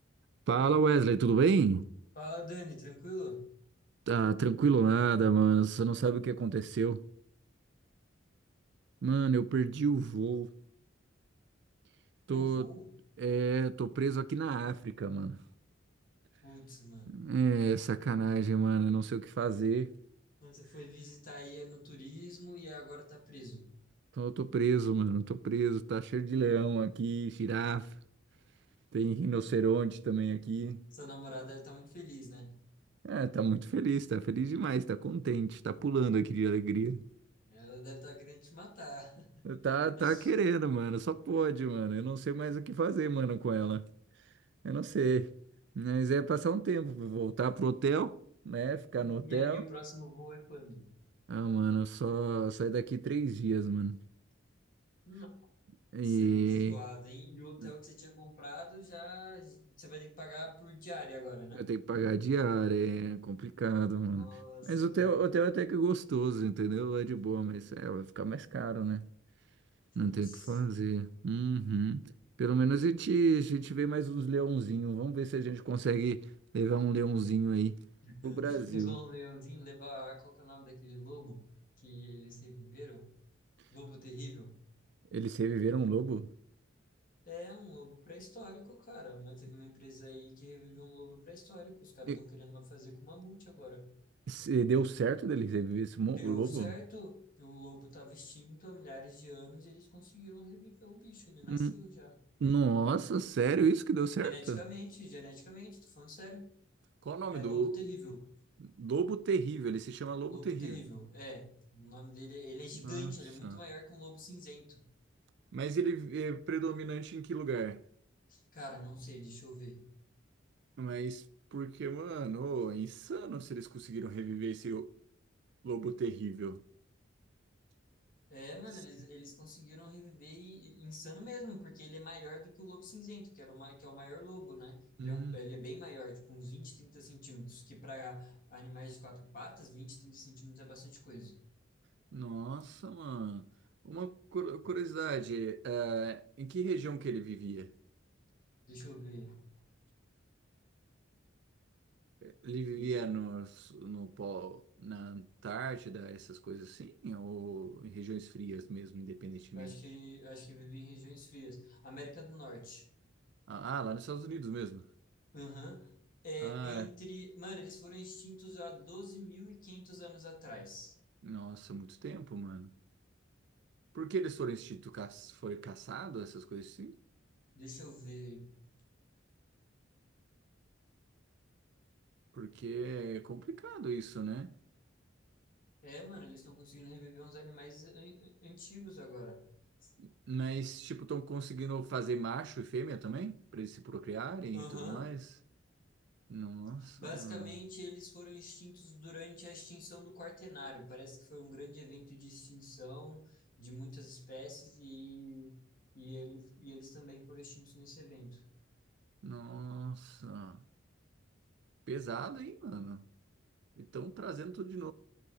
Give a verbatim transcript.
Fala Wesley, tudo bem? Fala, Dani, tranquilo? Tá tranquilo nada, mano. Você não sabe o que aconteceu? Mano, eu perdi o voo. O Tô, voo? é, tô preso aqui na África, mano. Putz, mano. É, sacanagem, mano. Eu não sei o que fazer. Então você foi visitar aí no turismo e agora tá preso. Então eu tô preso, mano. Tô preso. Tá cheio de leão aqui, girafa. Tem rinoceronte também aqui. Sua namorada deve estar muito feliz, né? É, tá muito feliz, tá feliz demais, tá contente, tá pulando aqui de alegria. Ela deve estar querendo te matar. Tá, tá querendo, mano. Só pode, mano. Eu não sei mais o que fazer, mano, com ela. Eu não sei. Mas é passar um tempo, voltar pro hotel, né? Ficar no E aí, o hotel. próximo voo é quando? Ah, mano, só sair daqui três dias, mano. Nossa, é muito E zoado, hein? E o hotel que você tinha comprado já você vai ter que pagar por diária agora, eu né? tenho que pagar a diária, é complicado, mano. Mas o Nossa, hotel, cara. hotel até que é gostoso, entendeu? É de boa, mas é, vai ficar mais caro, né? Não tem o que Putz. fazer. Uhum. Pelo menos a gente, a gente vê mais uns leãozinhos. Vamos ver se a gente consegue levar um leãozinho aí pro Brasil. Levar um leãozinho, levar. Qual que é o nome daquele lobo que eles reviveram? Lobo terrível. Eles reviveram um lobo? É um lobo pré-histórico, cara. Mas teve uma empresa aí que reviveu um lobo pré-histórico. Os caras estão E, querendo fazer com mamute agora. se deu certo deles reviver esse mo- Deu lobo? certo, o lobo estava extinto há milhares de anos e eles conseguiram reviver o bicho. Ele nasceu Hum, já. Nossa, sério isso que deu certo? Geneticamente, geneticamente, tô falando sério. Qual o nome É lobo do terrível. Lobo Terrível? Ele se chama Lobo Lobo Terrível. terrível. É. O nome dele, ele é gigante, ele é muito Nossa. maior que um lobo cinzento. Mas ele é predominante em que lugar? Cara, não sei, deixa eu ver. Mas porque, mano, ô, é insano se eles conseguiram reviver esse Lobo Terrível. É, mano, eles, eles conseguiram reviver e, insano mesmo, porque ele é maior do que o lobo cinzento, que, era o, ma- que é o maior lobo, né? Ele é, um, ele é Hum. bem maior, tipo uns vinte, trinta centímetros, que para animais de quatro patas, vinte, trinta centímetros é bastante coisa. Nossa, mano. Uma cu- curiosidade, é, em que região que ele vivia? Deixa eu ver. Ele vivia no, no pó, na Antártida, essas coisas assim, ou em regiões frias mesmo, Eu acho independentemente? que, eu acho que vive em regiões frias. América do Norte. Ah, ah, lá nos Estados Unidos mesmo. Aham. É Ah, é. entre. Mano, eles foram extintos há doze mil e quinhentos anos atrás. Nossa, muito tempo, mano. Por que eles foram extintos? Ca- Foi caçado, essas coisas assim? Deixa eu ver. Porque é complicado isso, né? É, mano, eles estão conseguindo reviver uns animais an- antigos agora. Mas, tipo, estão conseguindo fazer macho e fêmea também? Pra eles se procriarem e tudo Aham. mais? Nossa, mano. Basicamente, eles foram extintos durante a extinção do Quaternário. Parece que foi um grande evento de extinção de muitas espécies e, e, ele- e eles também foram extintos nesse evento. Nossa. Pesado, hein, mano? E estão trazendo tudo de novo.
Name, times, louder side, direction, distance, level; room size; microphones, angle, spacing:
voice 1, 0.5-1.9 4.1-7.0 9.0-10.5 12.3-12.7 13.2-15.4 17.1-19.9 24.2-27.9 28.9-30.8 33.0-37.0 39.4-43.8 44.6-45.3 45.8-48.1 48.4-49.6 51.3-54.0 55.9-56.8 57.6-57.7 61.5-64.3 64.7-69.1 70.0-72.1 72.4-76.2 76.5-77.8 78.2-79.0 85.1-86.3 92.1-92.2 94.3-96.7 101.5-101.7 102.4-104.6 107.1-107.8 108.8-110.8 112.8-113.1 113.4-113.6 115.5-117.8 120.8-121.2 121.5-124.9 125.6-126.6 135.0-135.4 142.1-143.4 143.8-147.7 152.2-159.7 163.5-164.8 166.4-166.9 171.2-172.7 173.9-176.9 182.4-184.5 190.0-195.2 196.3-197.5 209.2-210.6 211.9-213.0 213.8-214.9, right 6 dB, 60° right, 0.3 m, -32 dB
voice 2, 2.2-3.5 12.3-12.9 16.4-17.2 20.4-23.7 30.9-32.6 37.5-39.3 40.0-40.3 49.0-50.9 55.1-55.4 56.0-61.6 63.8-65.2 70.0-70.6 78.0-81.4 81.8-83.1 83.7-84.6 87.3-93.9 96.1-102.1 104.2-106.5 107.3-108.2 110.2-114.8 118.3-119.8 128.3-141.4 148.7-149.4 152.8-153.0 159.5-162.9 165.3-165.9 166.2-171.0 177.5-178.5 185.8-189.4 189.8-189.9 194.5-195.1 196.8-205.5 205.9-208.4, left 1 dB, 45° left, 1.8 m, -47 dB
11.0 x 4.8 x 3.9 m
head